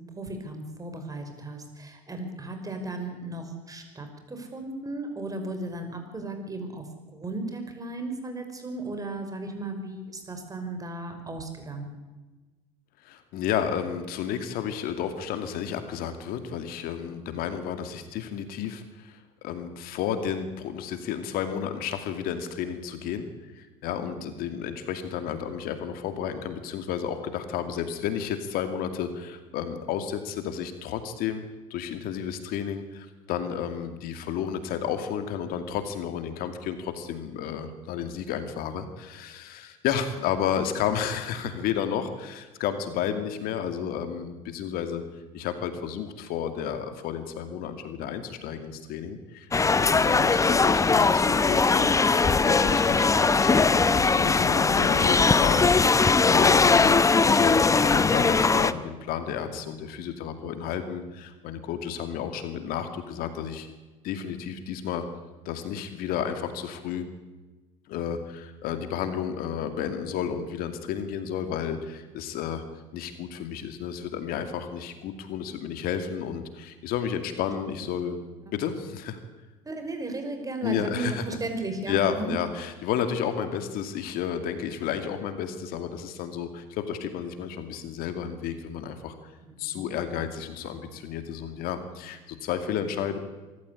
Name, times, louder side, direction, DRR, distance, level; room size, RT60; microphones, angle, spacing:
voice 1, 0.0-11.9 23.9-24.3 42.8-43.3 55.1-55.2 61.9-62.1 77.8-77.9 78.5-78.6 79.6-82.3 89.6-89.9 92.5-92.8, right 2 dB, 20° right, 6 dB, 5.7 m, -36 dB
voice 2, 13.0-31.4 31.7-45.0 45.3-51.9 52.2-63.7 64.0-65.0 65.4-67.1 67.9-72.6 72.9-78.2 78.5-79.2 80.6-81.2 81.9-89.1 89.6-93.2, left 8 dB, 60° left, 8 dB, 2.4 m, -32 dB
sound 1, 49.5-58.7, left 4 dB, 20° left, 0.9 m, -20 dB
24.5 x 14.0 x 8.4 m, 1.2 s
hypercardioid pair, 75°, 17 cm